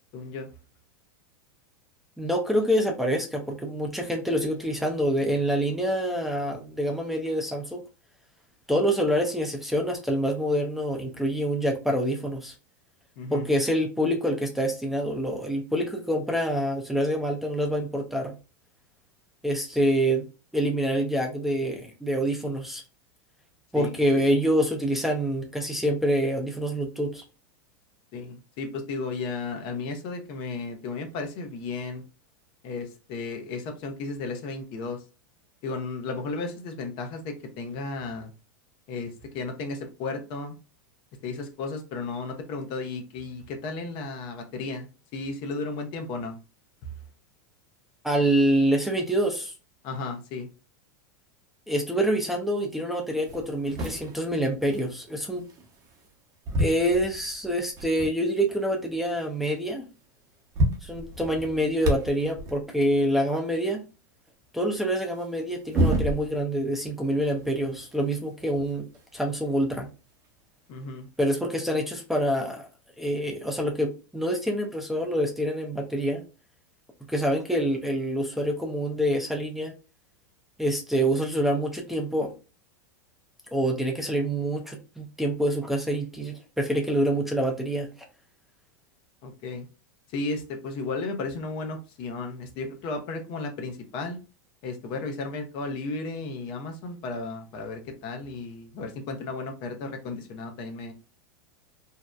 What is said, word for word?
según yo. No creo que desaparezca porque mucha gente lo sigue utilizando. De- en la línea de gama media de Samsung, todos los celulares sin excepción, hasta el más moderno, incluye un jack para audífonos. Ujú. Porque es el público al que está destinado. Lo- el público que compra celulares de gama alta no les va a importar este, eliminar el jack de, de audífonos. Sí, Porque ellos utilizan casi siempre audífonos Bluetooth. sí, sí, pues digo, ya, a mí eso de que me, digo, a mí me parece bien, este, esa opción que dices del S veintidós. Digo, n- a lo mejor le veo esas desventajas de que tenga, este, que ya no tenga ese puerto, este, y esas cosas, pero no, no te he preguntado, ¿y qué, y qué tal en la batería? ¿Sí, sí le dura un buen tiempo o no? Al S veintidós Ajá, sí. estuve revisando y tiene una batería de cuatro mil trescientos miliamperios. Es un, es, este, yo diría que una batería media. Es un tamaño medio de batería porque la gama media, todos los celulares de gama media tienen una batería muy grande de cinco mil miliamperios, lo mismo que un Samsung Ultra. Ujú. Pero es porque están hechos para, eh, o sea, lo que no destinan en procesador lo destinan en batería, porque saben que el, el usuario común de esa línea, este, usa el celular mucho tiempo o tiene que salir mucho tiempo de su casa y ti- prefiere que le dure mucho la batería. Ok. Sí, este, pues igual me parece una buena opción. Este, yo creo que lo voy a poner como la principal. Este, voy a revisar Mercado Libre y Amazon para, para ver qué tal y a ver si encuentro una buena oferta o recondicionado también me,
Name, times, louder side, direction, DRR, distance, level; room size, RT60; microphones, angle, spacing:
voice 1, 0.1-0.5 13.2-13.5 23.7-24.2 28.1-32.0 32.6-35.0 35.6-38.3 38.9-40.5 41.2-46.4 49.8-50.5 70.7-71.1 89.2-89.7 90.1-94.2 94.6-100.9, left 3 dB, 50° left, 5 dB, 0.7 m, -34 dB
voice 2, 2.2-7.8 8.7-12.5 13.3-18.3 19.4-20.2 20.5-22.8 23.7-27.2 48.0-49.5 51.7-55.4 56.6-59.8 60.8-63.8 64.5-68.8 69.1-69.9 71.2-72.7 73.0-76.2 77.1-79.7 80.6-82.3 83.5-87.9, equal, ahead, 0 dB, 0.5 m, -26 dB
sound 1, 52.7-52.8 53.2-56.1 56.4-58.2 58.7-58.8 59.0-59.2 60.0-60.1 60.3-62.6 65.1-66.6 67.0-69.2 70.2-70.3 71.3-71.4, right 1 dB, 35° right, 0.8 m, -31 dB
2.6 x 2.0 x 2.3 m, 0.31 s
hypercardioid pair, 110°, 10 cm